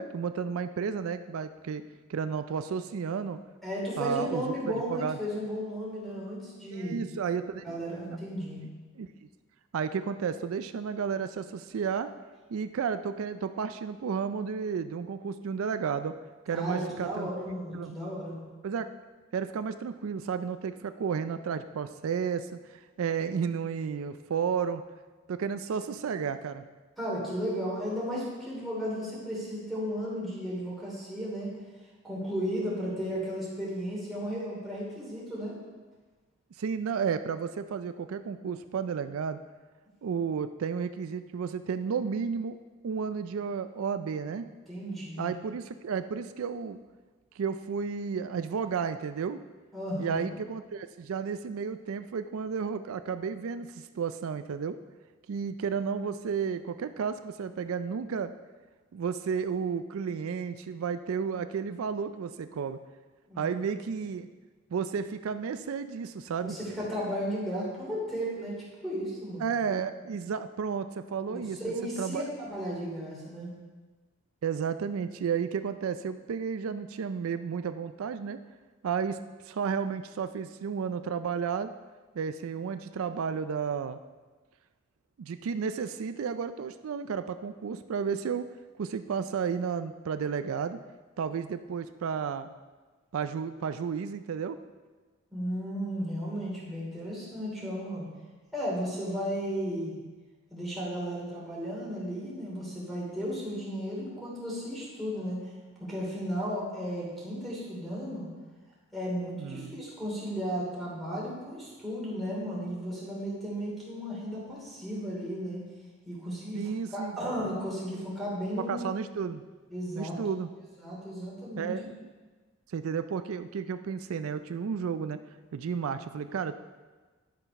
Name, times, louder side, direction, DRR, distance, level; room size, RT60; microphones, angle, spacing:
voice 1, 0.0-1.8 2.1-3.4 4.0-5.2 6.7-7.8 9.0-9.3 9.7-12.1 12.5-16.1 16.5-17.3 17.7-17.9 18.6-19.0 19.3-24.8 25.3-26.6 36.6-39.4 40.0-42.6 42.8-44.5 45.2-46.8 47.4-49.4 50.0-54.8 55.3-58.3 58.9-62.8 63.4-64.3 64.7-66.6 69.4-71.6 72.0-72.2 74.4-78.4 78.8-79.2 79.5-81.7 82.1-84.0 85.2-88.4 88.8-90.8 91.2-92.5 93.1-94.6 109.4-109.8 116.5-117.1 118.6-119.4 120.0-120.5 121.6-121.9 122.7-125.2 125.5-126.5, right 6 dB, 80° right, 11 dB, 0.4 m, -32 dB
voice 2, 3.6-7.0 7.6-8.6 16.5-18.4 27.0-31.5 32.0-35.5 44.7-45.3 49.7-50.3 63.3-63.4 66.5-69.5 71.3-73.5 95.3-98.1 98.5-100.0 100.5-105.5 105.8-108.3 108.9-115.6 116.0-116.6 116.9-118.8 119.7-120.2 120.8-121.8, equal, ahead, -6 dB, 2.8 m, -34 dB
10.5 x 5.8 x 5.4 m, 1.3 s
head